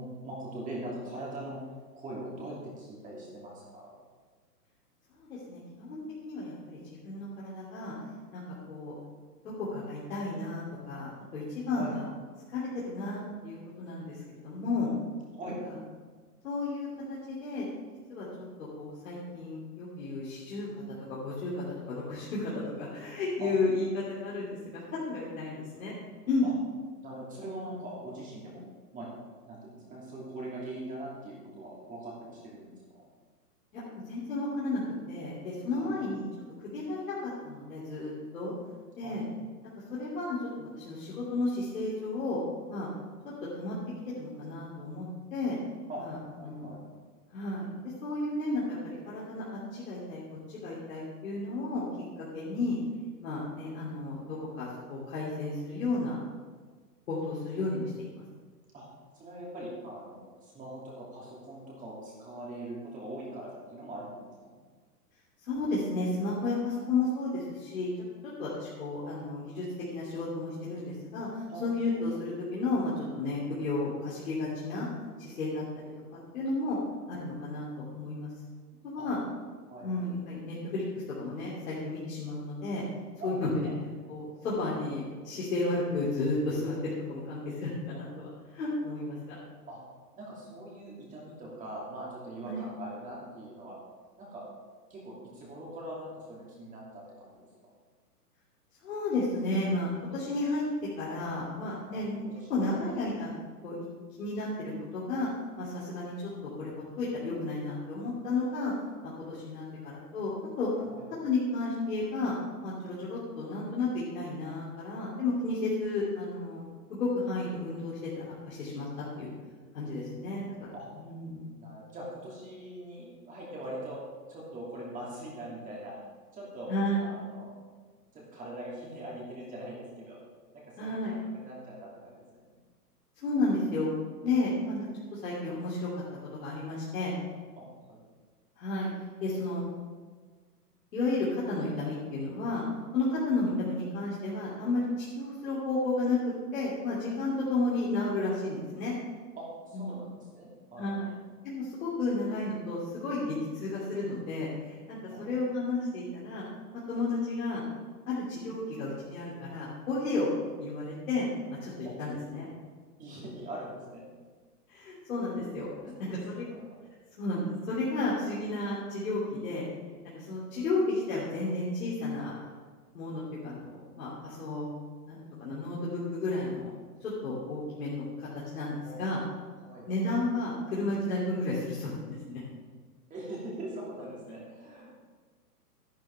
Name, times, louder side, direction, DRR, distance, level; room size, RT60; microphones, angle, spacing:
voice 1, 0.0-1.6 1.9-3.9 11.6-11.9 15.4-15.6 23.4-23.5 26.4-26.5 27.0-28.7 28.9-29.1 29.4-33.1 35.8-35.9 39.0-39.2 45.9-46.0 46.4-46.8 58.7-58.9 59.1-64.6 71.5-71.6 71.9-72.2 79.0-79.1 79.7-79.9 83.2-83.4 83.6-83.8 89.7-89.8 90.2-93.8 94.2-94.5 94.9-97.5 101.9-102.0 102.3-102.8 110.8-111.1 120.7-120.9 121.6-124.0 124.3-126.0 126.3-126.7 127.0-127.5 128.1-130.2 130.5-132.5 137.6-138.0 149.4-151.1 155.0-155.3 161.8-162.0 163.0-164.0 165.7-166.2 166.5-166.8 178.8-179.0 179.6-179.9 183.1-184.9, right 1 dB, 15° right, -5 dB, 2.8 m, -42 dB
voice 2, 5.2-7.9 8.3-8.9 9.6-12.0 12.5-14.1 14.4-14.9 16.4-17.6 18.1-18.3 18.8-20.7 21.1-21.5 21.9-24.8 25.1-25.9 26.3-26.5 33.7-33.8 34.1-34.8 35.1-36.3 36.7-38.5 39.0-39.2 39.9-42.4 42.7-42.9 43.5-43.7 44.1-45.0 45.3-45.6 46.0-46.2 46.4-46.7 47.3-47.7 48.0-49.4 49.7-50.2 50.5-51.8 52.3-52.8 53.2-56.2 57.1-58.2 65.5-67.9 68.4-69.6 69.9-71.3 71.6-74.9 75.2-75.6 76.3-76.8 77.1-78.3 78.8-79.2 79.8-80.8 81.2-82.8 83.2-83.7 84.1-89.4 92.4-92.6 98.8-100.6 101.0-102.2 102.5-103.3 103.6-103.8 104.2-105.3 105.6-106.1 106.6-108.7 109.3-110.3 110.6-110.7 111.2-112.3 112.6-116.6 116.9-118.9 119.2-119.3 119.7-120.7 121.0-121.5 126.7-127.0 130.8-131.2 133.2-133.9 134.2-134.8 135.1-135.9 136.4-137.1 138.6-138.9 139.2-139.6 140.9-142.6 142.9-146.2 146.5-148.9 149.7-150.0 150.8-151.1 151.4-156.4 156.9-157.6 158.1-160.3 160.6-161.3 161.6-162.5 164.7-165.7 166.0-166.4 167.2-169.6 170.1-172.3 172.9-174.6 175.1-176.7 177.0-179.2 179.9-182.4, left 2 dB, 55° left, -7 dB, 3.2 m, -32 dB
12.0 x 11.0 x 3.5 m, 1.5 s
figure-of-eight pair, 120°, 48 cm